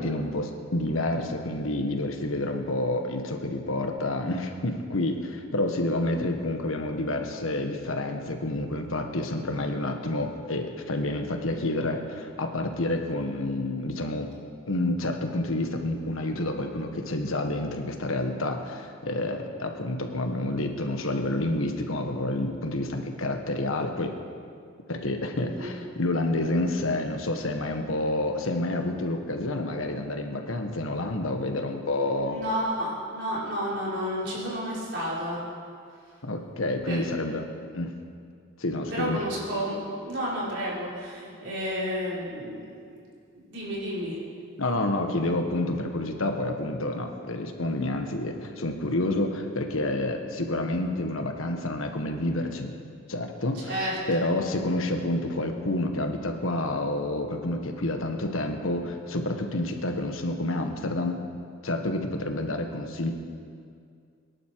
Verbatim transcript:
in un po' diverse, quindi mi dovresti vedere un po' il ciò che ti porta qui, però si deve ammettere che comunque abbiamo diverse differenze, comunque infatti è sempre meglio un attimo, e fai bene infatti a chiedere, a partire con diciamo un certo punto di vista, comunque un aiuto da qualcuno che c'è già dentro in questa realtà. Eh, appunto, come abbiamo detto, non solo a livello linguistico ma proprio dal punto di vista anche caratteriale, poi perché l'olandese in sé, non so se hai mai un po' se hai mai avuto l'occasione magari di andare in vacanza in Olanda o vedere un po'. No, no, no, no, no, non ci sono mai stata. Ok, quindi Eh, sarebbe mm. Sì, no, Però scusami. conosco... No, no, prego. Eh, Dimmi, dimmi. No, no, no, chiedevo appunto per curiosità, poi appunto no, per rispondimi, anzi che sono curioso perché sicuramente una vacanza non è come il viverci, certo, Certo. però se conosci appunto qualcuno che abita qua o qualcuno che è qui da tanto tempo, soprattutto in città che non sono come Amsterdam, certo che ti potrebbe dare consigli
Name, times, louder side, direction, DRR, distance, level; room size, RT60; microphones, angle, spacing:
voice 1, 0.0-14.3 14.6-24.1 24.9-32.4 36.2-37.4 37.7-38.0 38.6-39.2 44.6-52.8 53.1-61.2 61.6-63.1, left 1 dB, 85° left, 4 dB, 1.5 m, -29 dB
voice 2, 25.3-25.7 32.2-35.4 36.9-37.0 38.9-43.0 43.5-44.1 53.6-54.2, equal, 60° right, -7 dB, 5.0 m, -31 dB
23.5 x 11.0 x 4.7 m, 2.3 s
head